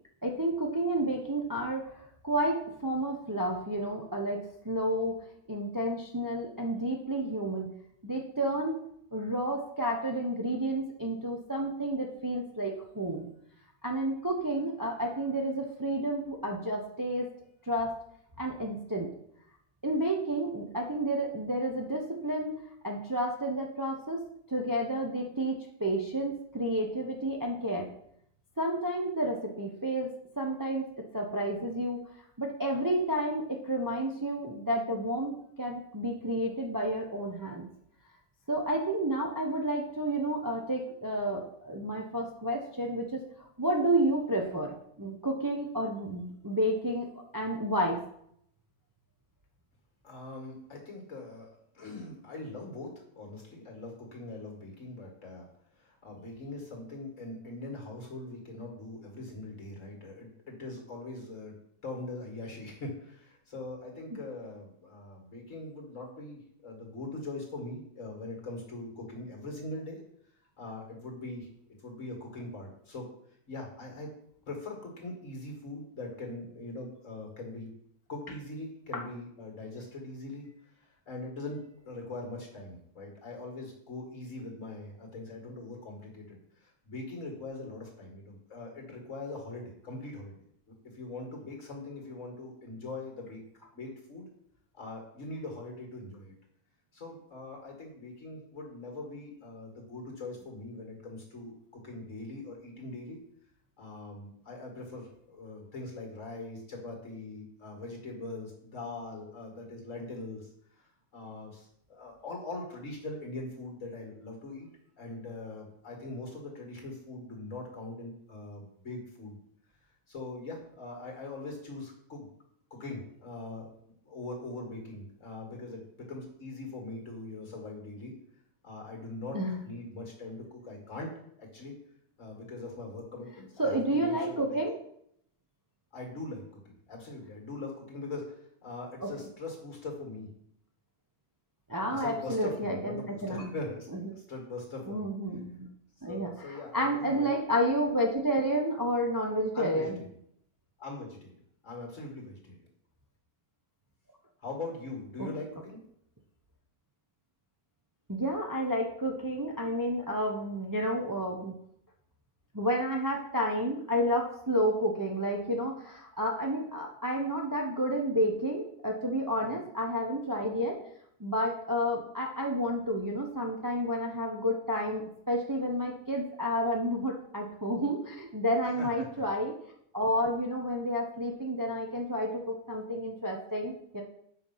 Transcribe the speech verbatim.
I think cooking and baking are quite form of love, you know, uh, like slow, intentional, and deeply human. They turn raw, scattered ingredients into something that feels like home. And in cooking, uh, I think there is a freedom to adjust taste, trust, and instinct. In baking, I think there, there is a discipline and trust in that process. Together, they teach patience, creativity, and care. Sometimes the recipe fails, sometimes it surprises you, but every time it reminds you that the warmth can be created by your own hands. So I think now I would like to, you know, uh, take uh, my first question, which is, what do you prefer, mm, cooking or baking, and why? Um, I think uh, I love both. Honestly, I love cooking. I love baking, but uh, uh, baking is something in Indian household we cannot do every single day, right? Uh, It, it is always uh, termed as ayashi. So I think uh, uh, baking would not be uh, the go-to choice for me uh, when it comes to cooking every single day. Uh, it would be it would be a cooking part. So yeah, I, I prefer cooking easy food that can you know uh, can be cooked easily, can be uh, digested easily, and it doesn't require much time, right? I always go easy with my uh, things. I don't overcomplicate it. Baking requires a lot of time, you know uh, it requires a holiday, complete holiday. If you want to bake something, if you want to enjoy the bake, baked food, uh, you need a holiday to enjoy it. So uh, I think baking would never be uh, the go-to choice for me when it comes to cooking daily or eating daily. um, I, I prefer uh, things like rice, chapati, uh, vegetables, dal, uh, that is lentils, uh, s- uh, all all traditional Indian food that I love to eat. And uh, I think most of the traditional food do not count in uh, baked food. So yeah, uh, I, I always choose cook cooking uh, over over baking uh, because it becomes easy for me to you know survive daily. uh, I do not need much time to cook. I can't actually, uh, because of my work commitments. I So, have do to you make like sure I cooking? I do like cooking. Absolutely, I do love cooking because uh, it's a Okay. stress booster for me. Uh, Ah, Stress buster for absolutely. I me, not a can, I can booster. understand. Stress buster for me. Mm-hmm. So Yeah. so yeah, I And, think and uh, like, are you vegetarian or I'm non-vegetarian? vegetarian. I'm vegetarian. I'm absolutely vegetarian. How about you? Do you Okay, like okay. cooking? Yeah, I like cooking. I mean, um, you know, um, when I have time, I love slow cooking. Like, you know, uh, I mean, uh, I'm not that good in baking, uh, to be honest. I haven't tried yet, but uh, I, I want to, you know, sometime when I have good time, especially when my kids are not at home, then I might try. Or, you know, when they are sleeping, then I can try to cook something interesting.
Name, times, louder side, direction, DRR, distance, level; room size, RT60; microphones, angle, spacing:
voice 1, 0.2-1.8 2.2-5.2 5.5-7.7 8.0-8.8 9.1-13.3 13.8-17.3 17.7-17.9 18.4-19.1 19.8-24.2 24.5-27.9 28.6-30.1 30.4-30.9 31.1-32.0 32.4-37.7 38.5-43.2 43.6-47.1 47.3-48.0 129.3-129.6 133.6-134.8 139.0-139.1 141.7-143.5 143.9-144.1 144.9-145.7 146.0-150.0 155.2-155.3 158.1-161.6 162.5-170.8 171.2-179.5 179.9-184.0, right 1 dB, 15° right, 0 dB, 0.7 m, -30 dB
voice 2, 50.0-51.5 51.7-55.5 55.8-61.5 61.8-70.0 70.6-71.5 71.8-73.1 73.5-74.1 74.5-77.7 78.1-80.5 80.8-81.6 81.8-90.3 90.8-93.4 93.7-94.3 94.7-96.3 96.9-103.2 103.8-110.5 110.8-114.7 115.0-119.4 120.1-122.3 122.7-123.7 124.0-128.2 128.6-131.8 132.2-134.6 135.9-136.6 136.9-140.3 141.9-143.9 144.2-145.1 146.0-147.3 149.5-150.1 150.8-152.7 154.4-155.8 169.4-169.6 178.8-179.1, left 2 dB, 55° left, 1 dB, 2.5 m, -42 dB
7.9 x 5.7 x 5.6 m, 0.70 s
omnidirectional pair, 1.6 m